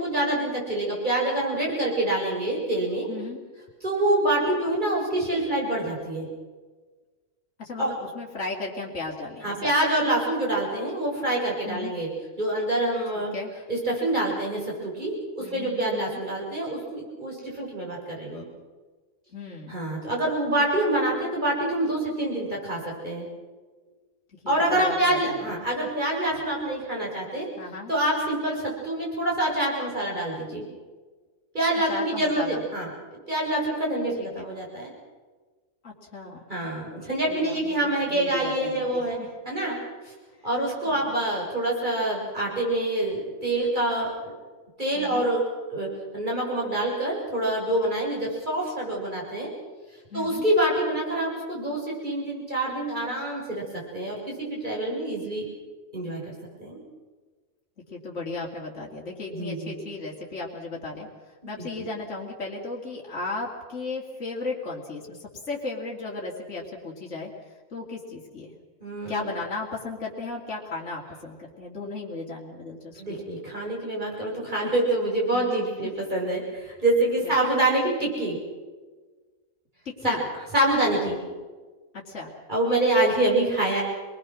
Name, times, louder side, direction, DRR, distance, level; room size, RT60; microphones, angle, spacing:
voice 1, 0.0-3.1 3.8-6.3 7.8-7.9 9.4-12.1 12.4-13.3 13.7-18.5 19.7-23.3 24.5-27.5 27.9-30.6 31.5-32.9 33.3-34.9 36.5-39.2 39.5-39.8 40.0-40.1 40.4-44.3 44.8-45.4 45.7-45.9 46.1-49.5 50.1-55.5 55.9-56.2 56.6-56.8 59.3-59.7 61.6-61.9 68.8-69.3 73.0-78.4 80.0-81.2 82.5-83.8, right 1 dB, 35° right, -3 dB, 7.3 m, -26 dB
voice 2, 3.1-3.4 7.6-9.7 11.6-11.9 13.1-13.5 15.4-16.2 19.3-19.8 24.4-25.6 27.6-27.9 31.7-32.6 34.4-34.5 35.8-36.5 37.3-39.3 40.4-41.0 44.9-45.2 50.1-50.4 57.9-68.5 69.1-73.3 75.3-75.9 77.2-77.5 80.0-80.2 81.9-82.3, left 3 dB, 55° left, -2 dB, 3.1 m, -36 dB
26.5 x 21.0 x 6.4 m, 1.4 s
omnidirectional pair, 1.5 m